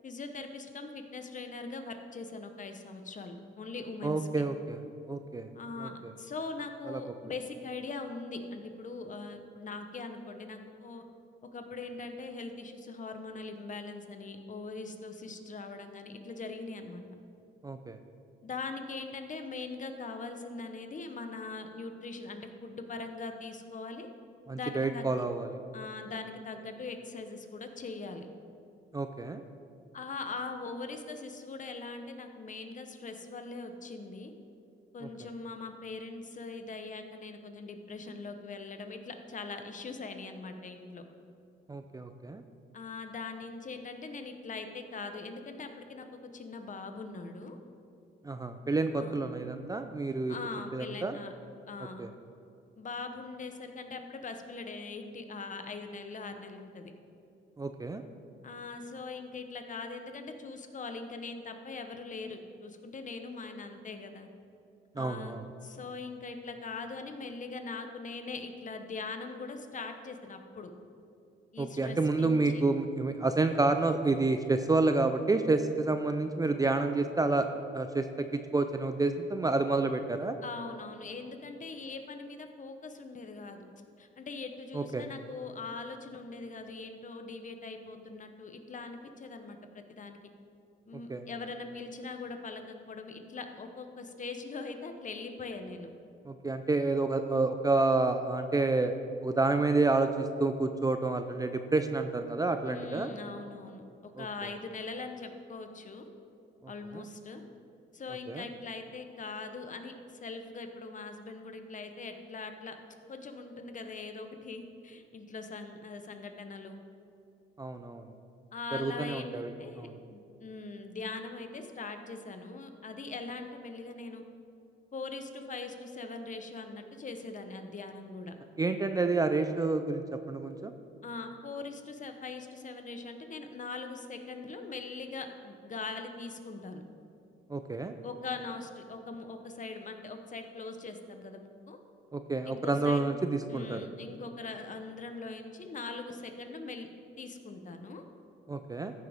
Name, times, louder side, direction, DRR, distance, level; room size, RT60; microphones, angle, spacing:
voice 1, 0.0-4.3 5.5-11.0 11.5-17.0 18.4-24.1 24.5-25.1 25.7-28.3 29.9-34.3 34.9-41.0 42.7-46.1 46.3-47.6 48.9-49.2 50.3-51.3 51.7-52.0 52.8-56.9 58.4-64.3 65.0-65.4 65.6-70.7 71.5-72.6 80.4-83.7 84.0-90.2 90.9-95.9 102.7-106.1 106.7-107.4 107.9-109.9 110.2-112.8 113.1-116.8 118.5-124.2 124.9-128.3 131.0-136.8 138.0-141.8 142.5-143.0 143.5-146.9 147.2-148.0, left 3 dB, 40° left, 6 dB, 0.9 m, -41 dB
voice 2, 4.0-4.8 5.1-5.5 5.8-5.9 6.9-7.0 17.6-18.0 24.5-25.6 28.9-29.4 41.7-42.4 48.2-50.4 50.7-51.2 52.0-52.1 57.6-58.0 65.0-65.4 71.6-77.5 77.7-80.4 84.7-85.1 91.1-91.2 96.3-98.9 99.2-103.1 104.2-104.3 106.9-107.0 108.3-108.4 117.6-118.0 118.7-119.9 128.6-130.7 137.5-137.9 142.1-143.8 148.5-148.9, right 3 dB, 20° right, 8 dB, 0.4 m, -29 dB
14.5 x 6.2 x 3.5 m, 2.6 s
cardioid pair, 90°, 20 cm